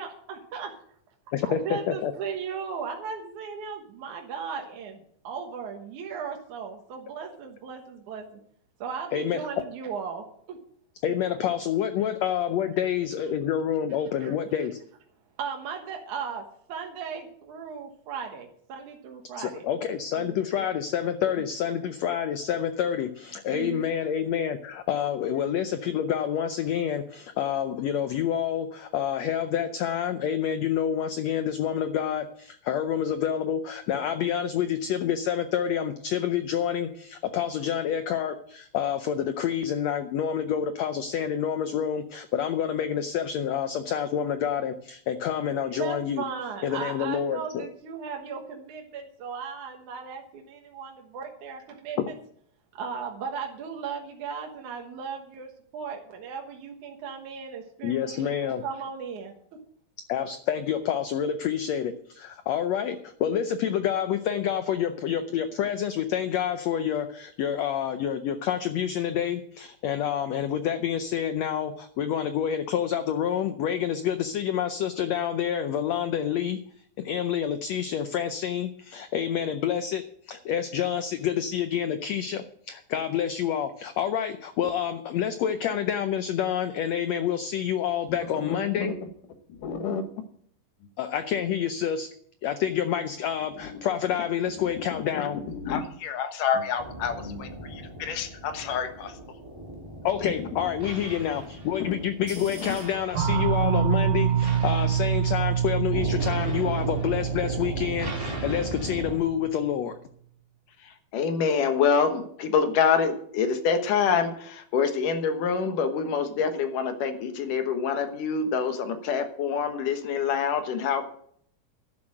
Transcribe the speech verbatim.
Good to see you. I haven't seen him, my God, in over a year or so. So blessings, blessings, blessings. So I'll be Amen. joining you all. Amen, Apostle. What what uh what days is your room open? What days? Uh, my uh Sunday through Friday. Sunday through Friday. Okay, Sunday through Friday, seven thirty. Sunday through Friday, seven thirty. Amen, amen. Uh, well, listen, people of God, once again, uh, you know, if you all uh, have that time, amen, you know, once again, this woman of God, her room is available. Now, I'll be honest with you, typically at seven thirty, I'm typically joining Apostle John Eckhart uh, for the decrees, and I normally go with Apostle Sandy Norman's room, but I'm going to make an exception uh, sometimes, woman of God, and, and come and I'll join That's you fine. in the name I, of the I Lord. Know that you have your commitments, so I'm not asking anyone to break their commitments. Uh, but I do love you guys, and I love your support. Whenever you can come in and spiritually, yes, ma'am. Come on in. Thank you, Apostle. Really appreciate it. All right. Well, listen, people of God, we thank God for your your, your presence. We thank God for your your uh, your your contribution today. And um and with that being said, now we're going to go ahead and close out the room. Reagan, it's good to see you, my sister down there, and Valanda and Lee and Emily and Letitia and Francine. Amen. And bless it. S. Johnson, good to see you again. Akeisha, God bless you all. All right. Well, um, let's go ahead and count it down, Minister Don, and amen. We'll see you all back on Monday. Uh, I can't hear you, sis. I think your mic's uh, Prophet Ivy. Let's go ahead and count down. I'm here. I'm sorry. I, I was waiting for you to finish. I'm sorry, Apostle. Okay. All right. We hear you now. We, we, we can go ahead and count down. I'll see you all on Monday. Uh, same time, twelve noon Eastern time. You all have a blessed, blessed weekend. And let's continue to move with the Lord. Amen. Well, people of God, it, it is that time for us to end the room, but we most definitely want to thank each and every one of you, those on the platform, listening lounge, and how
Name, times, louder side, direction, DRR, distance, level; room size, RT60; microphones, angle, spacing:
voice 1, 0.0-0.7 1.4-8.3 8.8-10.6 14.2-14.3 15.4-16.4 16.7-19.6 20.2-20.7 23.5-23.9 45.7-52.0 52.7-59.3, right 6 dB, 65° right, 2 dB, 2.7 m, -36 dB
voice 2, 1.3-2.1 9.1-9.4 11.0-14.8 19.4-46.2 46.6-47.7 52.0-52.1 57.8-58.6 60.1-76.6 77.0-88.9 91.0-92.1 92.4-95.4 100.0-110.0, left 9 dB, 90° left, 10 dB, 1.5 m, -28 dB
voice 3, 88.3-88.9 89.6-90.0 93.6-93.7 94.9-99.1 101.8-101.9 102.6-102.7 110.8-121.0, left 6 dB, 70° left, 7 dB, 2.8 m, -27 dB
sound 1, 96.8-109.2, right 1 dB, 10° right, 1.7 m, -38 dB
sound 2, 103.1-109.5, right 8 dB, 80° right, 3.1 m, -26 dB
12.0 x 7.8 x 7.7 m, 0.63 s
omnidirectional pair, 4.0 m